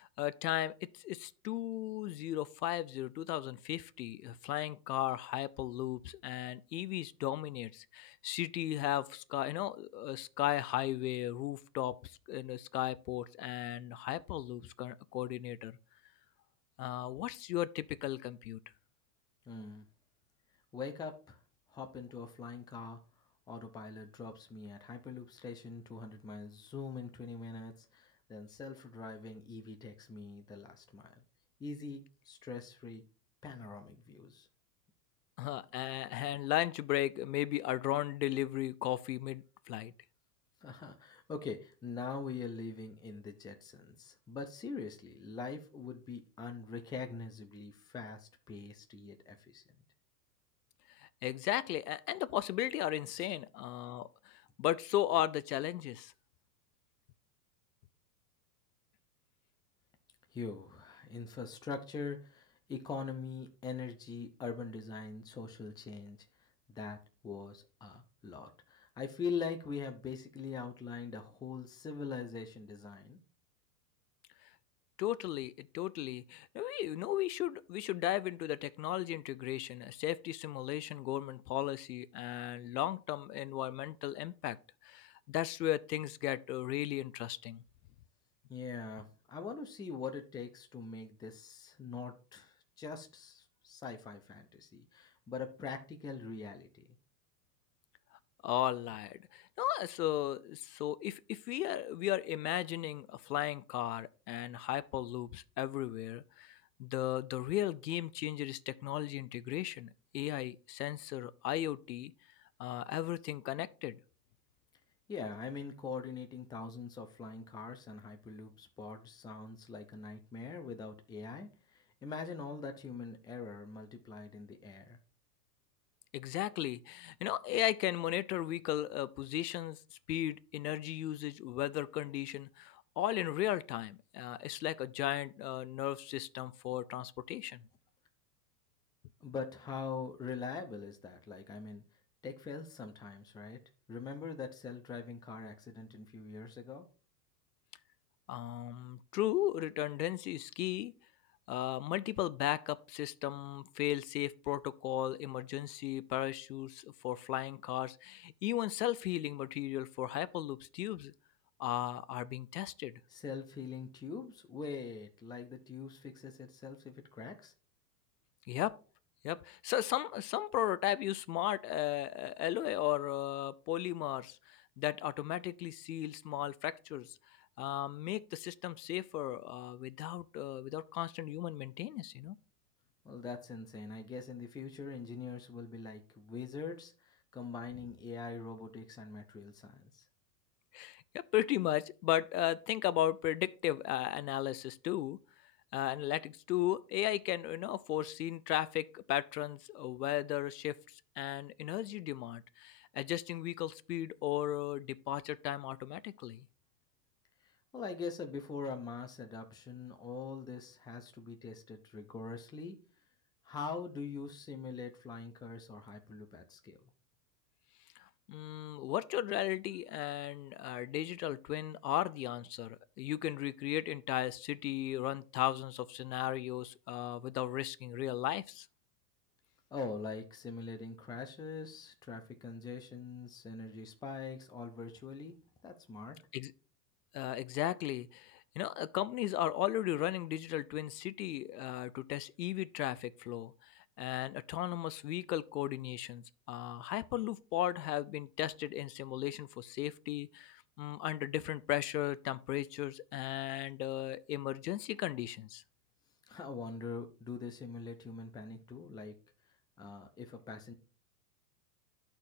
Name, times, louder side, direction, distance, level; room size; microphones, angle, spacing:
voice 1, 0.0-15.8 16.8-18.6 35.4-39.9 51.0-56.1 74.4-74.5 75.0-84.6 84.8-87.6 98.4-112.1 112.6-114.0 126.1-129.8 130.1-137.6 148.3-150.9 151.5-161.1 161.6-162.9 168.5-168.8 169.2-177.2 177.6-182.4 190.7-195.2 195.7-206.5 218.0-228.7 236.3-236.5 237.1-255.6, left 14 dB, 70° left, 0.6 m, -36 dB
voice 2, 19.5-19.8 20.7-21.4 21.7-23.0 23.5-31.1 31.6-33.0 33.4-34.5 40.6-49.6 53.2-53.3 60.3-67.0 67.2-73.2 88.5-96.8 115.1-125.0 139.2-141.8 142.2-143.6 143.9-146.9 163.1-167.5 183.0-190.0 207.4-212.8 213.4-216.8 229.7-235.4 235.6-236.2 256.3-259.1 259.8-260.7, left 5 dB, 10° left, 0.5 m, -43 dB
12.5 x 4.4 x 2.7 m
hypercardioid pair, 110°, 50 cm